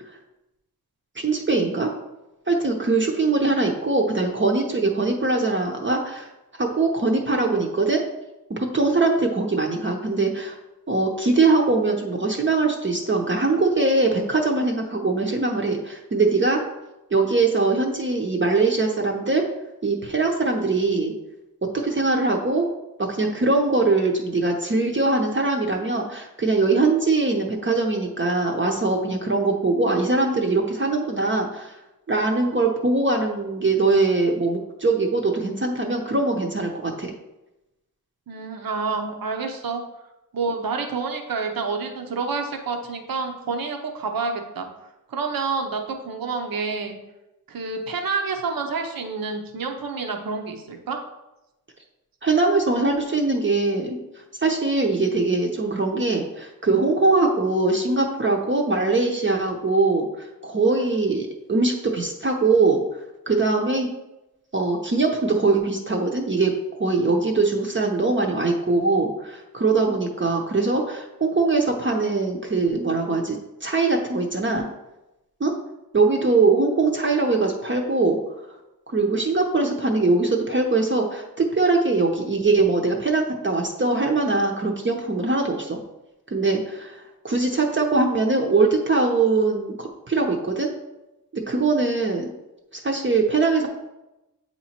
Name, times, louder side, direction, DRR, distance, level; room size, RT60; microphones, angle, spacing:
voice 1, 1.2-1.9 2.5-6.3 6.6-8.0 8.5-10.6 10.9-16.6 17.1-19.4 19.8-21.1 21.7-22.6 23.0-31.8 32.1-37.1 52.2-54.0 54.4-62.8 63.3-63.9 64.5-74.7 75.4-75.5 75.9-78.2 78.9-85.8 86.3-90.7 91.3-92.3 92.7-93.7, right 3 dB, 35° right, 1 dB, 0.7 m, -22 dB
voice 2, 38.3-39.8 40.3-44.7 45.1-47.0 47.5-51.0, right 4 dB, 70° right, 4 dB, 0.8 m, -28 dB
8.0 x 2.9 x 4.3 m, 0.96 s
wide cardioid pair, 95°, 36 cm